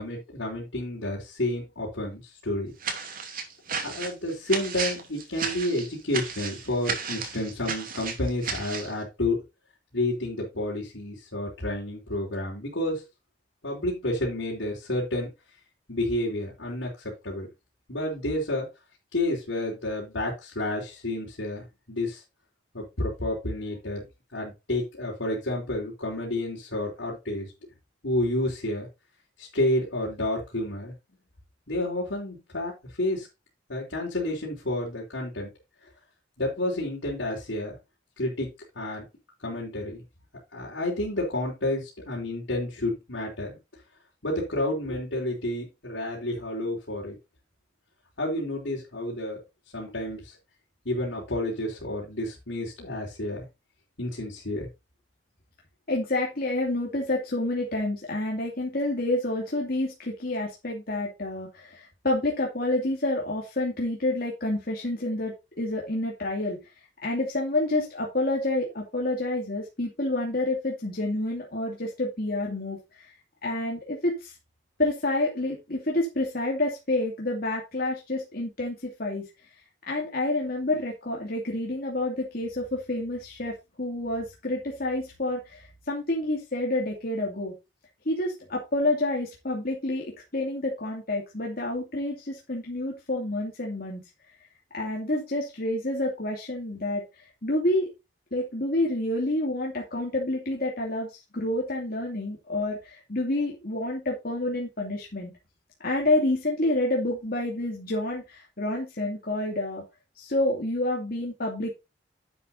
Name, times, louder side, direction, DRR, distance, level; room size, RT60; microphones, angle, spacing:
voice 1, 0.0-2.7 3.8-9.4 9.9-13.0 13.6-15.3 15.9-17.5 17.9-18.7 19.1-22.2 22.7-24.0 24.3-27.5 28.0-28.9 29.4-30.9 31.7-32.7 33.0-33.3 33.7-35.5 36.4-37.8 38.2-38.5 38.8-39.0 39.4-40.0 40.5-43.6 44.2-47.2 48.2-49.4 49.7-50.4 50.9-53.5 54.0-54.7, left 1 dB, 80° left, -5 dB, 4.0 m, -30 dB
sound 1, 2.8-8.9, right 5 dB, 50° right, 2.9 m, -33 dB
voice 2, 55.9-66.6 67.0-73.1 73.4-74.4 74.8-79.3 79.9-87.5 88.1-94.0 94.7-97.0 97.4-97.9 98.3-105.3 105.8-109.8 110.2-111.7, left 1 dB, 55° left, -1 dB, 2.5 m, -28 dB
11.5 x 8.0 x 2.8 m, 0.24 s
head